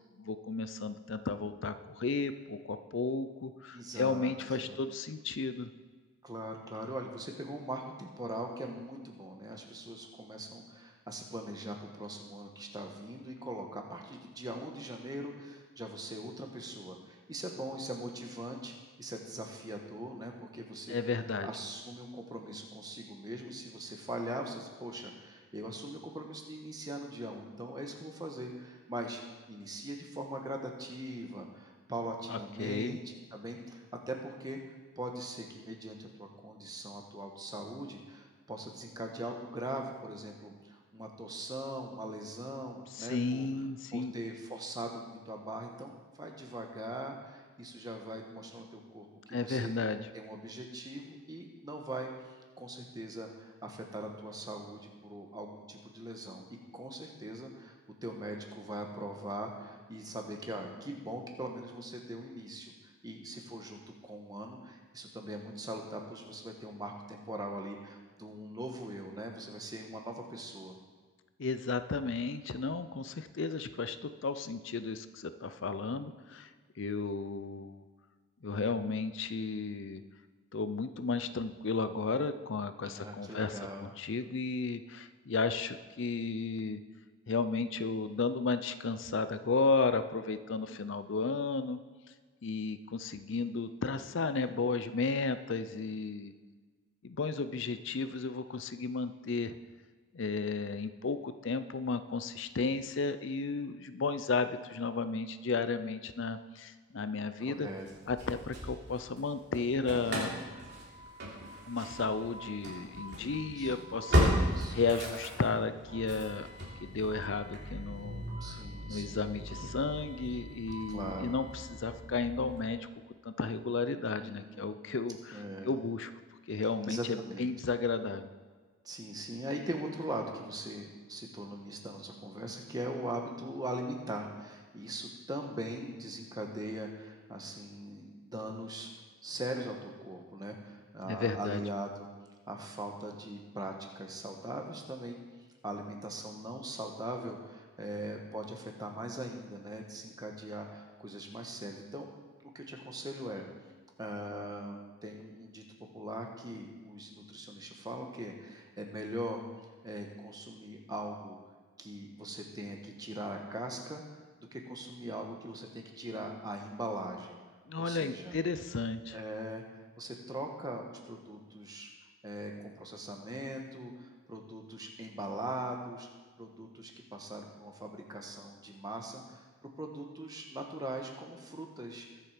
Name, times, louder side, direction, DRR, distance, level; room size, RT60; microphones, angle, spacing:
voice 1, 0.2-5.7 20.9-21.5 32.3-33.0 42.9-44.1 49.3-50.1 71.4-76.5 76.8-77.8 78.4-80.0 80.5-86.8 87.3-91.8 92.4-96.3 97.0-99.5 100.1-107.7 108.1-110.3 111.7-116.5 116.8-118.6 118.9-122.9 123.2-126.1 126.5-128.3 141.1-141.6 167.7-169.2, left 4 dB, 60° left, 12 dB, 0.5 m, -34 dB
voice 2, 3.7-4.3 4.6-4.8 6.2-21.0 21.4-29.2 29.5-34.6 35.0-43.5 43.9-49.7 50.1-56.4 56.7-57.8 58.0-70.8 82.8-83.9 107.4-107.9 113.2-113.7 114.2-114.7 118.4-119.4 120.9-121.4 124.2-124.8 125.3-125.7 126.9-127.5 128.8-138.9 139.2-142.1 142.5-145.2 145.6-152.1 152.4-153.4 154.0-159.4 159.8-161.4 161.8-164.2 164.5-167.4 167.8-168.3 169.1-171.9 172.2-176.1 176.4-182.1, right 1 dB, 20° right, 3 dB, 1.3 m, -41 dB
Engine starting / Slam, 107.9-109.3 109.5-122.6, equal, 50° right, 3.3 m, -36 dB
21.0 x 7.5 x 5.1 m, 1.4 s
head